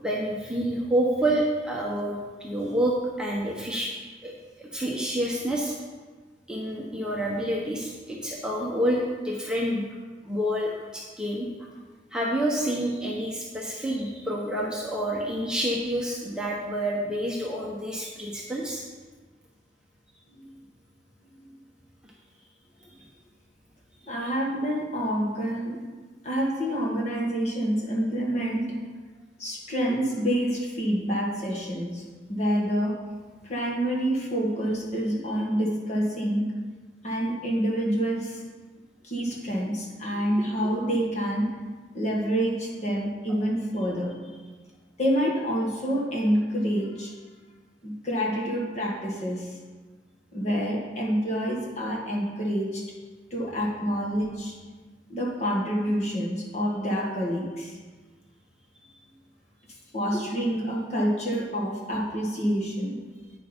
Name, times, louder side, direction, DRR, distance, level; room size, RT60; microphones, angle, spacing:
voice 1, 0.0-3.9 4.2-4.3 4.6-5.7 6.5-9.8 10.2-11.5 12.1-18.8, right 1 dB, 5° right, -4 dB, 1.0 m, -28 dB
voice 2, 24.1-25.9 26.2-28.8 29.4-32.0 32.3-32.9 33.4-36.5 37.0-38.4 39.0-41.6 41.9-44.3 45.0-47.1 47.8-49.6 50.3-52.8 53.3-54.5 55.1-57.8 59.9-63.0, equal, 40° left, -3 dB, 1.9 m, -27 dB
9.0 x 6.7 x 5.3 m, 1.4 s
head